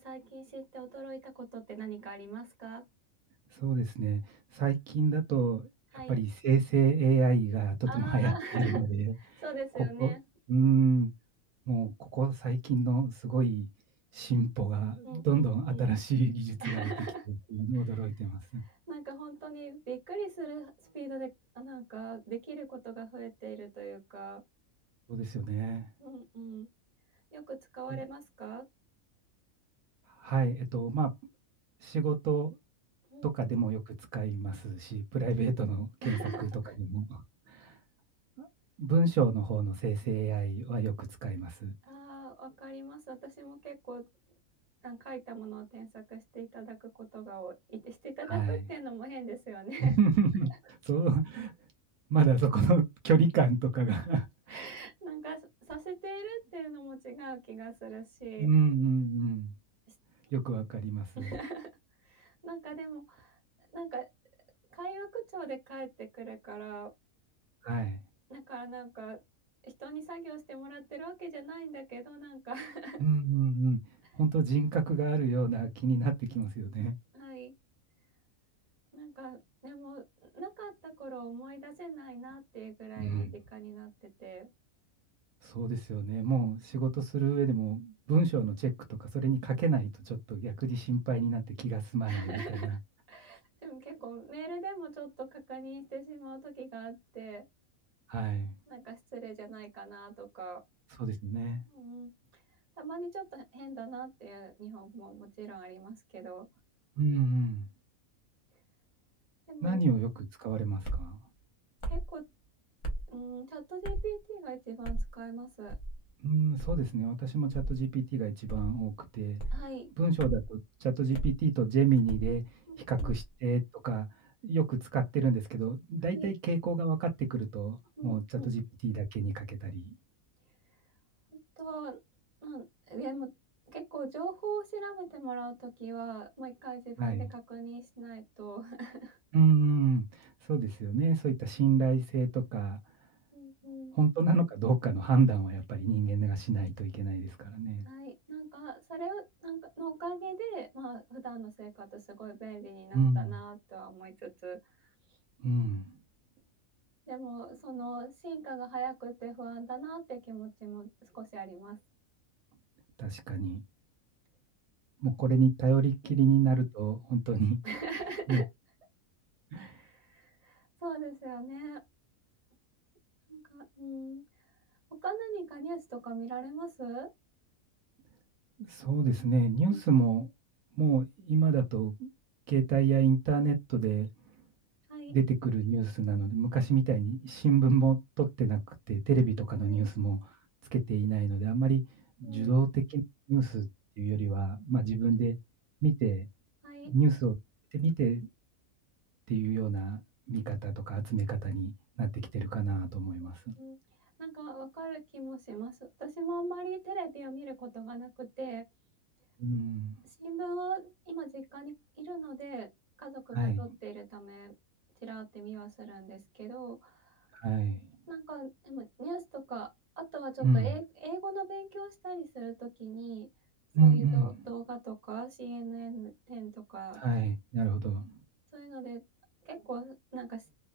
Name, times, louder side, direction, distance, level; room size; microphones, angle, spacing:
voice 1, 0.0-2.8 5.9-6.2 7.9-8.8 9.2-10.2 15.0-15.9 16.6-17.3 17.7-18.0 18.5-24.4 26.0-26.7 27.3-28.7 33.1-33.3 36.0-36.8 41.9-44.0 44.8-49.9 54.5-58.5 61.2-61.7 62.0-63.4 63.7-64.1 64.7-66.9 68.3-69.2 69.6-73.1 77.1-77.5 78.9-80.0 80.3-84.5 92.1-92.8 93.1-97.4 98.7-100.6 101.7-102.1 102.8-106.5 109.5-109.8 111.8-112.2 113.1-115.7 119.5-119.9 122.7-123.1 126.1-126.3 128.0-128.5 131.6-132.0 132.4-133.3 133.7-139.2 143.3-143.9 147.8-154.6 157.1-161.8 166.0-166.2 167.6-168.5 169.6-171.8 173.3-174.2 174.9-177.1 179.7-179.8 184.9-185.2 189.6-189.8 192.2-192.5 196.6-196.9 203.2-203.3 203.6-203.8 204.2-208.6 210.2-212.7 213.0-214.5 215.0-217.1 218.1-223.3 223.8-227.0 228.5-229.0 229.4-230.5, right 4 dB, 30° right, 0.9 m, -41 dB
voice 2, 3.5-5.7 6.1-9.1 10.0-10.1 10.5-11.1 11.7-13.7 14.1-16.8 17.5-18.6 25.1-25.9 27.9-28.0 30.2-31.1 31.8-32.6 33.2-36.5 36.8-37.2 37.5-37.7 38.4-38.5 38.8-41.7 48.3-48.6 49.8-51.5 52.1-54.7 58.4-59.5 60.3-61.3 67.6-68.0 73.0-73.8 74.1-76.9 83.0-83.4 85.4-88.7 89.0-92.7 98.1-98.5 101.0-101.6 107.0-107.7 109.6-111.2 116.2-119.4 120.0-122.4 122.9-124.1 124.4-127.8 128.0-129.9 137.0-137.3 139.3-142.8 143.9-147.8 152.9-153.4 155.4-155.8 163.0-163.6 165.0-167.6 168.3-168.4 169.5-169.7 178.6-180.3 180.8-182.1 182.5-184.1 185.1-188.6 188.9-190.2 190.7-191.8 192.2-193.0 193.3-193.7 194.0-195.4 195.8-196.3 196.9-197.3 197.7-198.3 199.3-200.0 200.3-201.7 202.0-203.5 209.4-209.9 213.3-213.6 217.3-217.8 220.4-220.7 223.7-224.3 226.9-228.1, right 5 dB, 75° right, 1.0 m, -28 dB
sound 1, 110.8-111.1 111.8-112.1 112.8-113.1 113.8-114.1 114.8-115.1 115.7-116.0 116.6-116.8 117.5-117.8 118.5-118.8 119.4-119.6 120.2-120.5 121.1-121.3 122.1-122.4 123.0-123.2, right 2 dB, 60° left, 1.2 m, -34 dB
2.6 x 2.3 x 2.4 m
omnidirectional pair, 1.5 m